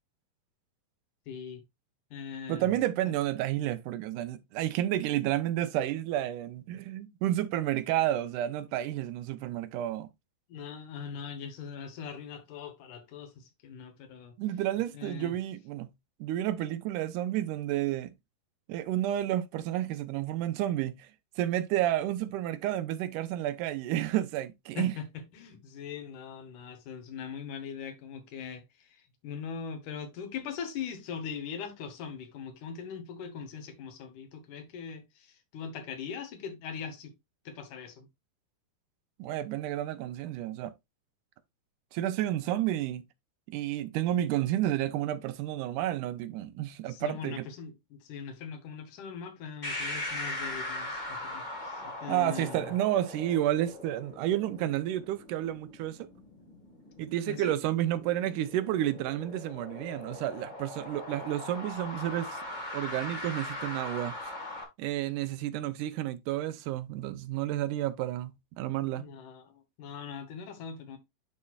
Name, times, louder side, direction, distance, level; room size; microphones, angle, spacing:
voice 1, 1.3-1.6 2.1-2.8 10.5-14.3 14.9-15.3 24.8-37.1 37.5-38.1 46.9-52.7 57.2-57.6 68.9-71.0, left 6 dB, 75° left, 2.6 m, -41 dB
voice 2, 2.5-10.1 14.4-15.9 16.2-18.1 18.7-21.1 21.4-24.9 39.2-40.7 41.9-43.1 43.5-47.5 52.1-56.1 57.0-62.4 62.7-64.2 64.8-69.1, right 13 dB, 80° right, 2.1 m, -31 dB
sound 1, 49.6-64.6, left 1 dB, 35° left, 0.7 m, -40 dB
10.5 x 4.3 x 2.3 m
omnidirectional pair, 3.7 m